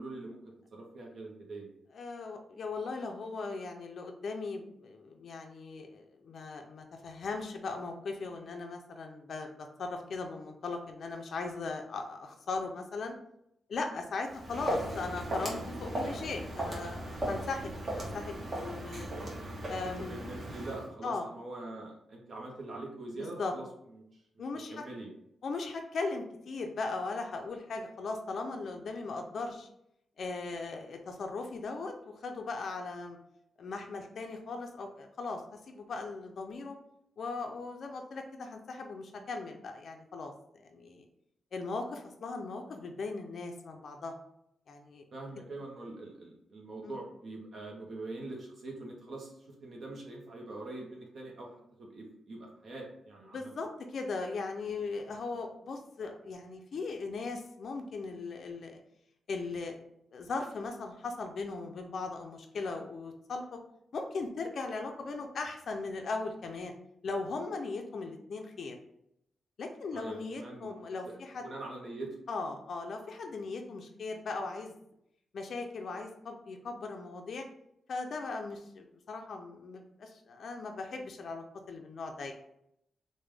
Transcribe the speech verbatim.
الحلول اللي ممكن تتصرّفي فيها غير الهدية؟ آآ يا والله لو هو يعني اللي قدّامي ب يعني ما ما تفهّمش بقى موقفي وإن أنا مثلًا ب باتصرّف كده من منطلق إن أنا مش عايزة أ أخسره مثلًا، لأ ساعتها خلاص أنا كرامتي فوق كل شيء، أنا بانسحب، بانسحب يعني بتشوفي آمم إن أنتِ لأ خلاص إن آه. هو أنتِ عملتِ اللي عليكِ وزيادة بالضبط. فخلاص مش مش ومش هات هتكمّلي. ومش هاتكلّم كتير بقى ولا هاقول حاجة خلاص طالما اللي قدّامي ما قدّرش آآ تصرُّفي دوّة وخَده بقى على مَحمَل تاني خالص أو ك خلاص هاسيبه بقى لضميره و وزي ما قُلت لك كده هانسحب ومش هاكمّل بقى، يعني خلاص يعني المواقف أصلها المواقف بتبيّن الناس من بعضها، يعني فاهمِك أيوه، إنه ال ال ال الموضوع إمم. بيبقى إنه بيبيّن لِك شخصيته، إن أنتِ خلاص شُفتِ إن ده مش هينفع يبقى قريّب منِّك تاني أو حتى تبقي ف يبقى في حياتِك يعني عامةً. بالضبط كده، يعني هو بُص يعني في ناس ممكن ال ال ال ظرف مثلًا حصل بينهم وبين بعض أو مشكلة واتصالحوا، ممكن ترجع العلاقة بينهم أحسن من الأول كمان، لو هُم نيّتهم الاتنين خير، لكن آه، لو يعني كمان نيّتهم لو ب في حد بناءً على نيّته. آه، آه، لو في حد نيّته مش خير بقى وعايز مشاكل وعايز كب يكبّر المواضيع، فده بقى مش بصراحة ما بيبقاش أنا ما باحبش العلاقات اللي من النوع ده يعني.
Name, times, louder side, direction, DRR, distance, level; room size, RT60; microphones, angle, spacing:
voice 1, 0.0-1.7 19.1-19.8 20.1-23.7 23.9-24.2 24.7-25.1 45.1-53.5 69.9-70.8 71.0-71.1 71.4-72.2, right 2 dB, 60° right, -1 dB, 0.6 m, -44 dB
voice 2, 1.9-13.1 13.7-19.1 19.7-20.2 21.0-21.3 23.1-23.5 24.4-24.8 25.4-29.7 30.2-33.2 33.6-36.7 37.2-40.3 40.7-41.1 41.5-44.1 44.7-45.0 46.8-47.0 53.3-58.8 59.3-59.8 60.1-63.6 63.9-66.7 67.0-68.8 69.6-71.5 72.3-74.7 75.3-77.4 77.9-82.3, left 3 dB, 60° left, 3 dB, 0.4 m, -38 dB
Walk footsteps, 14.3-20.9, right 1 dB, 40° right, 0.9 m, -37 dB
3.2 x 2.1 x 3.3 m, 0.77 s
cardioid pair, 95°, 0 cm